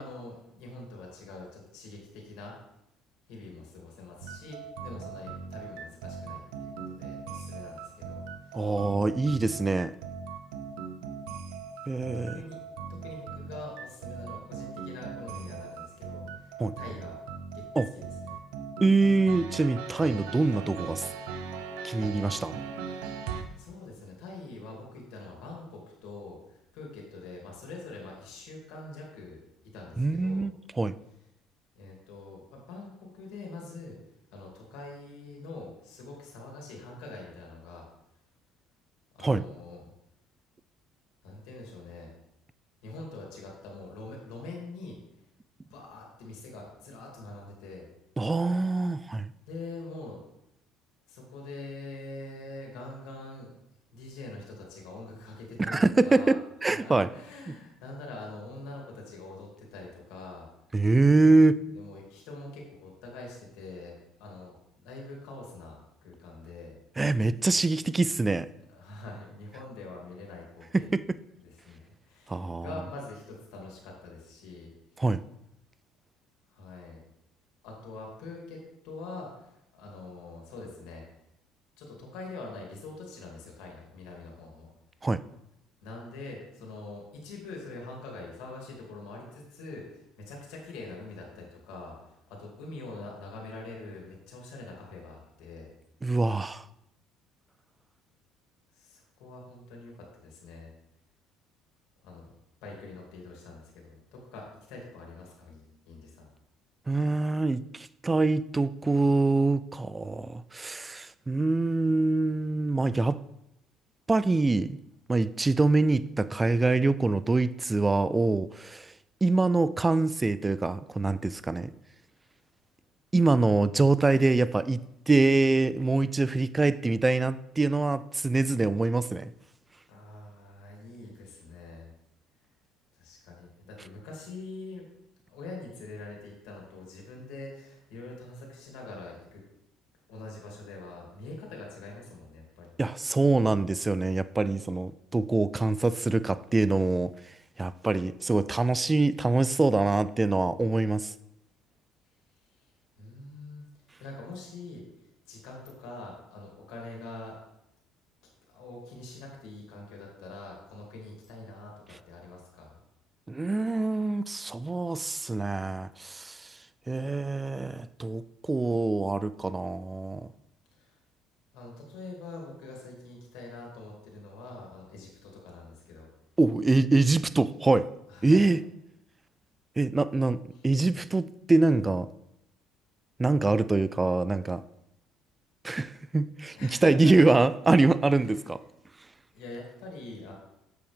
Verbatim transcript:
あの日本とは違うちょっと刺激的な日々も過ごせますし、でもそんなに旅も難しくないっていうことでおすすめなんですけど。ああ、いいですね。えー、特に僕がおすすめなのは個人的な好みにはなるんですけど、タイが結構好きですね。えー、ちなみにタイのどんなとこがす気に入りました？そうですね、タイは僕行ったのはバンコクとプーケットで、まあ、それぞれまあいっしゅうかん弱いたんでうーすけど、ん、はい。えっと、まあ、バンコクでまずあの都会のすごく騒がしい繁華街みたいなのが、あはい。のなんて言うんでしょうね、日本とは違ったもう路面、路面にバーって店がずらーっと並んでて、ああ、はい。でもうそこでガンガン ディージェー の人たちが音楽かけてたりとか、はい。なんならあの女の子たちが踊ってたりとか、ええ、でも人も結構ごった返してて、あのだいぶカオスな空間で、えー、めっちゃ刺激的っすね。はい、日本では見れない光景ですね。あがまず一つ楽しかったですし、あ、はい。はい、あとはプーケットはあのそうですね、ちょっと都会ではないリゾート地なんですよ、タイの南の方の。はい。なんでその一部そういう繁華街騒がしいところもありつつ、めちゃくちゃ綺麗な海だったりとか、あと海をな眺められるめっちゃおしゃれなカフェがあって、うわそこは本当に良かったですね。あのバイクに乗って移動したんですけど、どこか行きたいとこありますか、インジさん？ー、うーん、行きたいとこか。うーん、まあ、やっぱり、まあ、一度目に行った海外旅行のドイツは、を、今の感性というか、こう、なんていうんですかね。今の状態でやっぱ行って、もう一度振り返ってみたいなっていうのは常々思いますね。ああ、いいですね。確かに。だって昔、親に連れられて行ったのと自分でいろいろ探索しながら行く同じ場所では見え方が違いますもんね、やっぱり。いや、そうなんですよね。やっぱりその、どこを観察するかっていうのも、やっぱりすごい楽しい、楽しそうだなっていうのは思います。うーん。なんかもし、時間とか、あの、お金が、を気にしなくていい環境だったら、この国行きたいなとかってありますか？うーん、そうっすね。えー、どこあるかな。あの、例えば僕が最近行きたいなと思ってるのは、あの、エジプトとかなんですけど。お、エ、エジプト。はい。はい。えー、え、な、なん、エジプトってなんか、なんかあるというか、なんか、行きたい理由はあり、あるんですか？いや、やっぱり、あ、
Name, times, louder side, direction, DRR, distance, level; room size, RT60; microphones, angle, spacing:
voice 1, 0.0-2.5 3.3-8.7 12.3-12.6 12.9-17.2 17.5-18.4 19.7-20.1 22.9-29.4 29.7-30.5 31.8-34.0 34.3-37.8 39.1-39.9 41.2-42.1 42.8-45.0 45.7-47.8 49.5-50.2 51.1-53.5 53.9-56.4 56.7-60.5 61.6-63.9 64.2-66.7 68.7-70.9 71.4-75.1 76.5-77.0 77.6-81.0 81.8-84.7 85.8-95.7 98.7-100.7 102.0-102.3 102.6-106.3 129.9-131.9 132.9-134.8 135.3-139.4 140.1-142.7 152.6-152.7 153.0-153.6 154.0-157.3 158.5-162.8 170.8-171.0 171.5-176.1 178.1-178.5 180.5-180.6 186.5-187.2 188.0-188.5 189.3-190.3, left 3 dB, 80° left, -1 dB, 2.4 m, -44 dB
sound 1, 4.2-23.4, right 6 dB, 85° right, 0.6 m, -40 dB
voice 2, 8.5-9.9 11.9-12.3 16.6-16.7 17.8-17.9 18.8-21.1 21.8-22.6 30.0-31.0 39.2-39.4 48.2-49.3 55.7-57.1 60.7-61.6 67.0-68.5 70.7-71.0 72.3-72.7 75.0-75.2 85.0-85.2 96.0-96.6 106.9-113.2 114.1-114.8 115.1-118.9 119.2-121.7 123.1-124.8 125.1-129.3 142.8-147.1 147.6-151.1 163.3-166.5 166.9-170.3 176.4-177.9 178.2-178.6 179.8-182.1 183.2-184.6 185.6-188.6, right 3 dB, 20° right, 16 dB, 0.3 m, -25 dB
7.8 x 6.9 x 3.4 m, 0.83 s
supercardioid pair, 90°, 0 cm